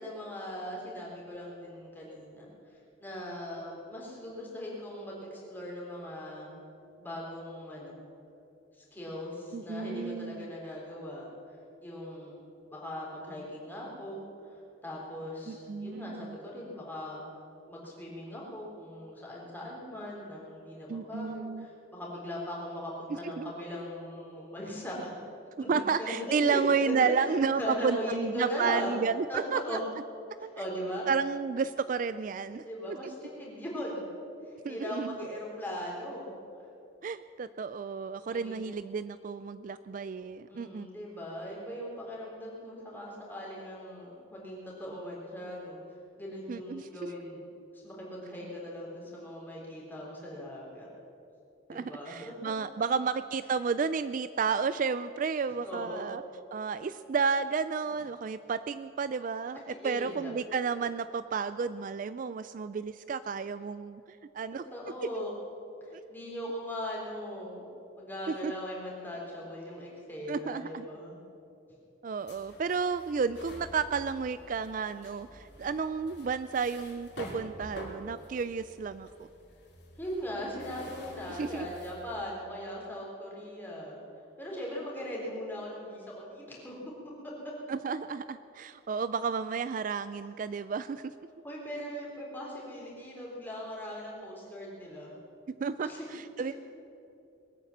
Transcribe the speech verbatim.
Sa mga sinabi ko lang din kanina, na mas gugustuhin kong mag-explore ng mga bagong ano, skills na hindi ko talaga nagagawa. Yung baka mag-hiking nga ako, tapos yun Mm. nga sabi ko rin baka mag-swimming ako kung saan-saan man ng hindi napapagod. Mm. Baka bigla pa akong makapunta ng kabilang bansa. Nilangoy na lang 'no, papuntang Lalangoyin ko na Japan lang, gano'n. oo. Oh, 'di ba? Parang gusto ko rin 'yan. 'Di ba mas tipid yun, hindi na ako mag-eeroplano. Totoo, ako rin Magiging mahilig din ako maglakbay, eh, mm. Mm, 'di ba? Iba yung pakiramdam kung saka-sakali ngang maging totoo man siya 'no, gano'n Mm. yung gawin mo, ta's makipag-hi ka na lang dun sa mga makikita mo sa dagat, 'di ba? Mga baka makikita mo dun hindi tao siyempre baka, Oo. ah, isda gano'n, baka may pating pa 'di ba? Eh, pero Ayun kung di lang. ka naman napapagod malay mo mas mabilis ka kaya mong ano Totoo. Di niyo ako maano, magagalaw I'm untouchable yung eksena 'di ba? Oo, pero yun kung nakakalangoy ka nga 'no, anong bansa yung pupuntahan mo? Na-curious lang ako. Yun nga sinabi ko na, ayan Japan o kaya South Korea. Pero siyempre magre-ready muna ako ng visa ko dito. Oo, baka mamaya harangin ka 'di ba? Hoy, pero may possibility 'no, bigla kang harangin ng coast guard nila. Kasi Sabi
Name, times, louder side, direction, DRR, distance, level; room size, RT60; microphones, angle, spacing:
voice 1, 0.0-2.5 3.0-6.5 7.0-8.0 8.9-11.3 11.8-12.4 12.7-14.2 14.5-17.2 17.6-25.2 25.6-25.7 26.0-29.8 30.4-31.1 32.6-34.1 34.4-36.4 38.3-38.8 40.5-45.8 46.2-47.5 47.7-50.9 51.7-52.3 55.6-56.0 59.5-60.3 64.5-65.3 65.8-67.7 68.0-71.2 80.0-84.0 84.4-86.7 91.4-95.2 95.8-96.0, equal, 10° left, -4 dB, 3.7 m, -39 dB
voice 2, 9.5-10.5 15.5-16.4 20.9-21.7 23.2-23.5 25.7-29.8 31.1-33.0 34.6-35.2 37.0-40.9 46.5-46.9 51.7-56.2 56.5-59.6 59.8-64.7 65.9-66.0 68.4-68.5 70.3-70.9 72.0-79.3 81.3-81.7 87.7-91.1 95.6-96.5, right 5 dB, 40° right, 13 dB, 0.3 m, -32 dB
sound 1, 72.2-82.2, equal, 55° left, 3.1 m, -48 dB
21.0 x 9.2 x 7.2 m, 2.8 s
head